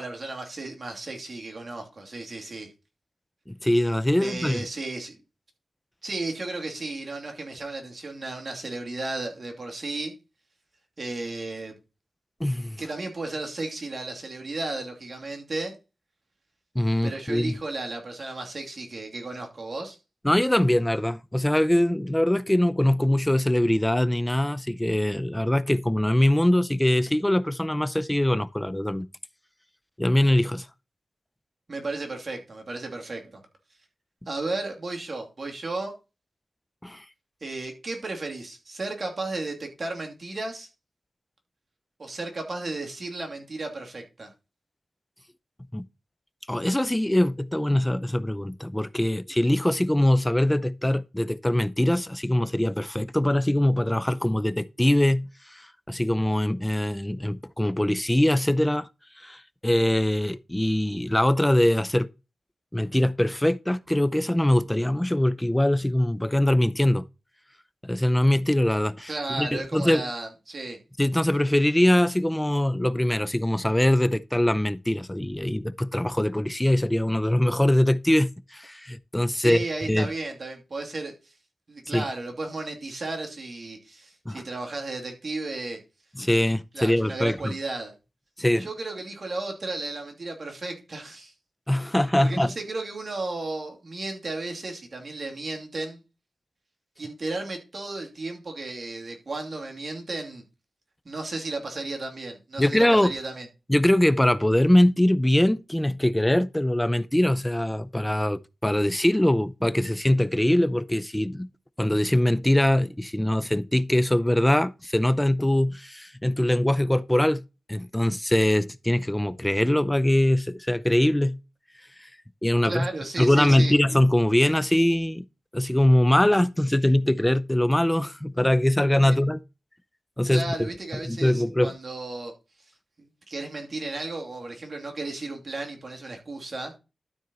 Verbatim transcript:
La persona más, más sexy que conozco, sí, sí, sí. ¿Sí, Sebastián? Eh, sí, sí. Sí, yo creo que sí, no, no es que me llame la atención una, una celebridad de por sí, eh, que también puede ser sexy la, la celebridad, lógicamente, Mm, pero yo sí. elijo la, la persona más sexy que, que conozco, ¿vos? No, yo también, la verdad. O sea, que la verdad es que no conozco mucho de celebridad ni nada, así que la verdad es que como no es mi mundo, así que sí con las personas más sexy que conozco, la verdad también. Y también elijo esa. Me parece perfecto, me parece perfecto. A ver, voy yo, voy yo. Eh, ¿qué preferís? ¿Ser capaz de detectar mentiras o ser capaz de decir la mentira perfecta? Oh, eso sí, eh, está buena esa, esa pregunta, porque si elijo así como saber detectar, detectar mentiras, así como sería perfecto para así como para trabajar como detective, así como en- en- en- como policía, etcétera. Eh, y la otra de hacer mentiras perfectas, creo que esa no me gustaría mucho, porque igual así como para qué andar mintiendo. Ese no es mi estilo, la verdad. Claro, es como Entonces, la... Sí, sí, entonces preferiría así como lo primero, así como saber detectar las mentiras. Y ahí después trabajo de policía y sería uno de los mejores detectives. Entonces, sí, ahí está eh, bien, también puede ser, sí, claro, lo puedes monetizar si, si trabajás de detective, sí, claro, sería es una gran perfecto. cualidad. Sí. Yo creo que elijo la otra, la de la mentira perfecta, porque no sé, creo que uno miente a veces y también le mienten, y enterarme todo el tiempo que de cuando me mienten, no sé si la pasaría tan bien, no Yo sé si la creo, pasaría tan bien. yo creo que para poder mentir bien tienes que creértelo la mentira, o sea, para, para decirlo, para que se sienta creíble, porque si cuando decís mentira y si no sentís que eso es verdad, se nota en tu, en tu lenguaje corporal. Entonces tienes que como creerlo para que se- sea creíble. Y en una Claro, sí, algunas sí, sí. mentiras son como bien así, así como malas, entonces tenés que creerte lo malo para que salga Vi- natural. Entonces, Claro, viste que a entonces veces complejo. cuando querés mentir en algo, como por ejemplo no querés ir a un plan y pones una excusa,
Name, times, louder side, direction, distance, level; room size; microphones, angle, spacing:
voice 1, 0.0-2.7 4.2-5.2 6.0-10.1 11.0-11.8 12.8-15.7 17.0-20.0 31.7-33.4 34.3-35.9 37.4-40.7 42.0-44.3 69.1-70.8 79.4-81.3 81.7-85.8 86.7-87.9 88.6-91.3 92.2-96.0 97.0-100.4 101.0-103.5 122.6-123.7 129.1-129.2 130.3-132.3 133.0-136.7, right 2 dB, 50° right, 2.7 m, -34 dB
voice 2, 3.5-4.6 12.4-12.8 16.7-17.5 20.2-29.1 30.0-30.7 36.8-37.0 45.7-45.8 46.5-58.9 59.2-62.1 62.7-67.0 67.8-70.1 71.0-80.1 81.9-82.0 84.3-84.4 86.2-87.5 88.4-88.7 91.7-92.5 102.6-103.1 103.7-111.5 111.8-117.4 117.7-121.4 122.0-122.1 122.4-122.9 123.2-125.2 125.5-129.4 130.2-130.5 131.0-131.7, left 1 dB, 10° left, 0.5 m, -22 dB
12.5 x 4.4 x 4.0 m
wide cardioid pair, 75°, 0 cm